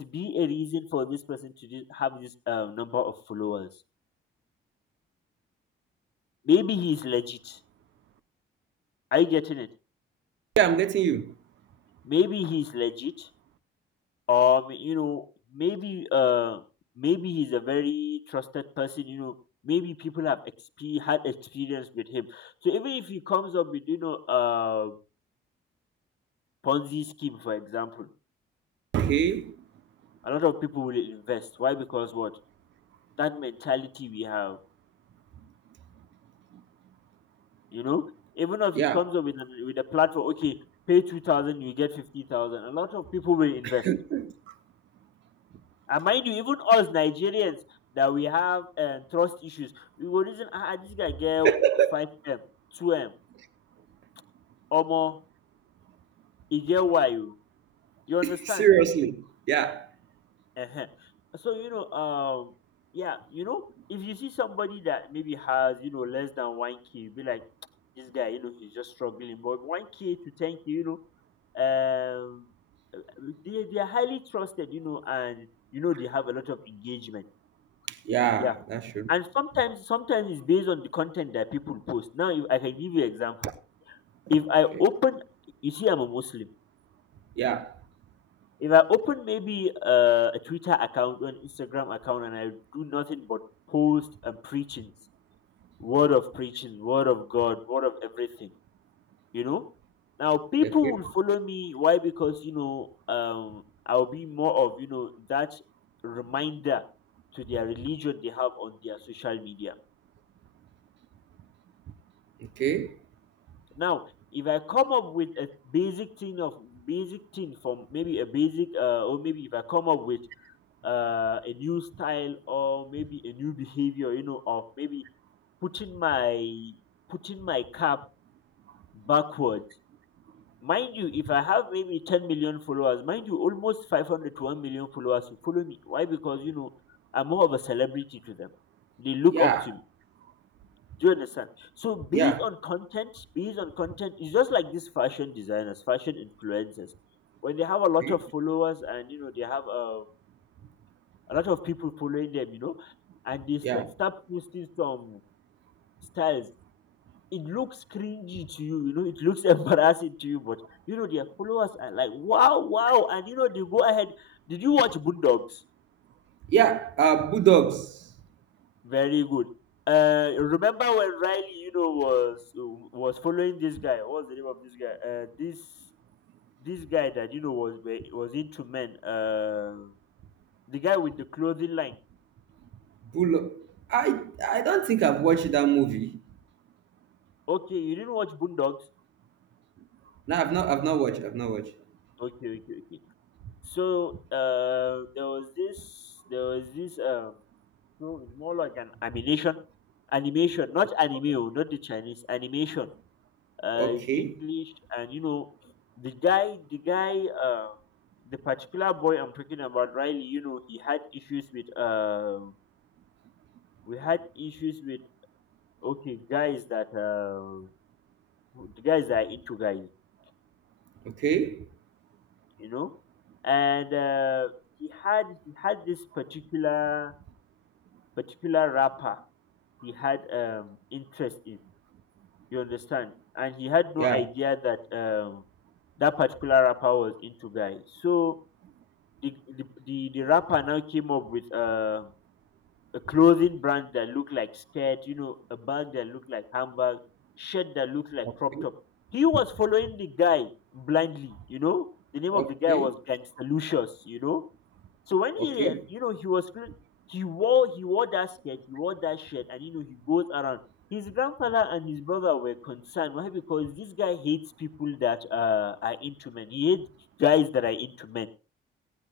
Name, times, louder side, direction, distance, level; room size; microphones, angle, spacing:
voice 1, 0.0-3.7 6.5-7.6 9.1-9.7 12.0-13.3 14.3-15.2 15.5-16.6 17.0-19.3 19.6-20.4 20.8-24.9 26.6-28.1 30.2-32.3 33.2-34.6 37.7-38.0 38.4-40.5 40.9-43.9 45.9-47.6 47.9-51.5 51.9-52.4 52.7-53.1 54.7-55.2 56.5-57.3 58.1-58.6 60.6-60.9 61.4-62.5 62.9-63.6 63.9-67.4 68.0-71.0 71.5-72.5 72.9-75.5 75.7-77.2 78.4-78.5 79.1-83.5 84.3-85.2 85.6-86.5 88.6-93.4 93.7-94.9 95.8-98.5 99.3-99.6 100.2-105.6 106.0-106.8 107.3-109.7 113.8-114.0 114.3-120.2 120.8-125.0 125.6-126.8 127.1-128.0 128.9-129.6 130.6-136.7 137.1-138.5 139.0-139.8 141.0-146.9 147.4-150.0 151.3-152.9 153.2-155.2 156.2-156.5 157.3-160.6 160.9-164.1 164.5-165.6 168.8-169.5 169.9-175.6 176.6-179.9 180.7-182.0 187.5-188.8 192.2-192.8 193.7-195.7 196.3-197.3 198.0-199.6 200.1-202.9 203.6-205.4 206.0-207.8 208.3-211.0 211.3-212.5 213.9-215.0 215.8-217.7 218.6-219.9 222.6-222.9 223.4-224.5 224.8-227.1 228.4-229.2 229.8-231.6 232.5-235.4 236.0-238.3 239.2-242.1 243.1-247.0 247.4-248.7 249.1-251.8 252.1-254.4 255.1-256.7 257.1-260.6 260.9-266.8 267.2-268.3, left 8 dB, 55° left, 1.1 m, -27 dB
voice 2, 10.6-11.3 28.9-29.5 38.8-39.0 43.8-44.3 51.4-51.9 58.2-59.9 77.9-79.1 87.4-87.8 100.6-100.9 112.6-112.9 139.3-139.6 142.1-142.4 148.0-148.1 153.6-153.9 166.5-168.1 183.1-186.2 190.3-191.7 203.8-204.3 221.1-221.6 234.0-234.2 248.2-248.6 252.3-252.9 255.6-255.8, right 10 dB, 70° right, 0.9 m, -25 dB
18.5 x 15.5 x 2.4 m
cardioid pair, 90°, 20 cm